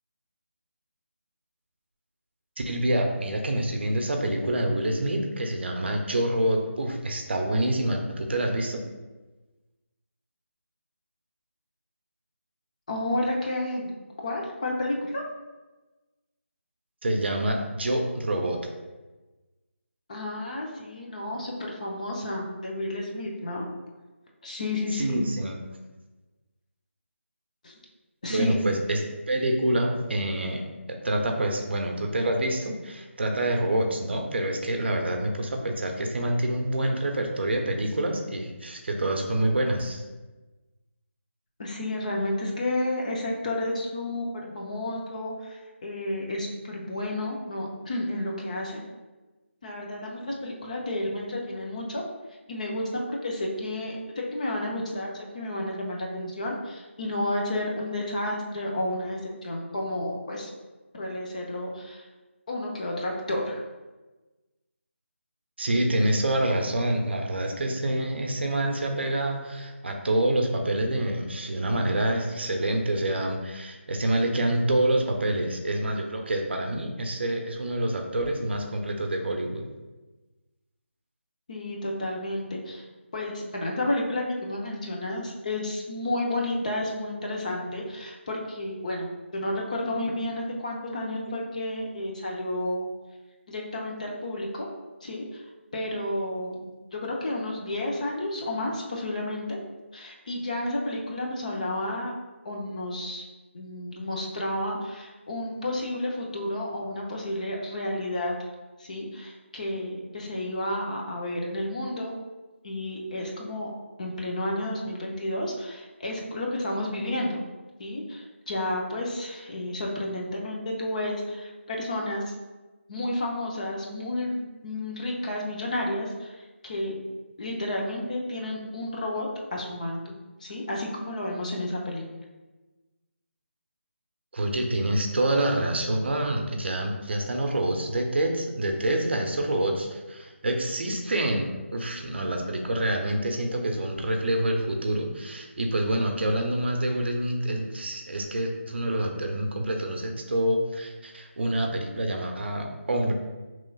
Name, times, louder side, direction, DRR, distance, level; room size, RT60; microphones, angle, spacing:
voice 1, 2.6-8.8 17.0-18.6 24.9-25.6 28.3-40.0 65.6-79.6 134.3-153.1, right 1 dB, 55° right, 3 dB, 0.6 m, -27 dB
voice 2, 12.9-13.9 14.2-15.2 20.1-23.6 24.4-25.2 27.6-27.7 28.2-28.6 41.6-48.8 49.6-52.0 52.5-60.5 60.9-62.1 62.5-63.6 81.5-82.8 83.1-92.9 93.5-94.7 95.0-95.4 95.7-99.6 99.9-102.1 102.4-103.2 103.5-108.5 108.8-112.1 112.6-113.7 114.0-117.4 117.8-122.3 122.9-127.0 127.4-130.1 130.4-132.2, left 1 dB, 35° left, -1 dB, 0.6 m, -31 dB
5.2 x 3.1 x 2.3 m, 1.2 s
figure-of-eight pair, 170°, 7 cm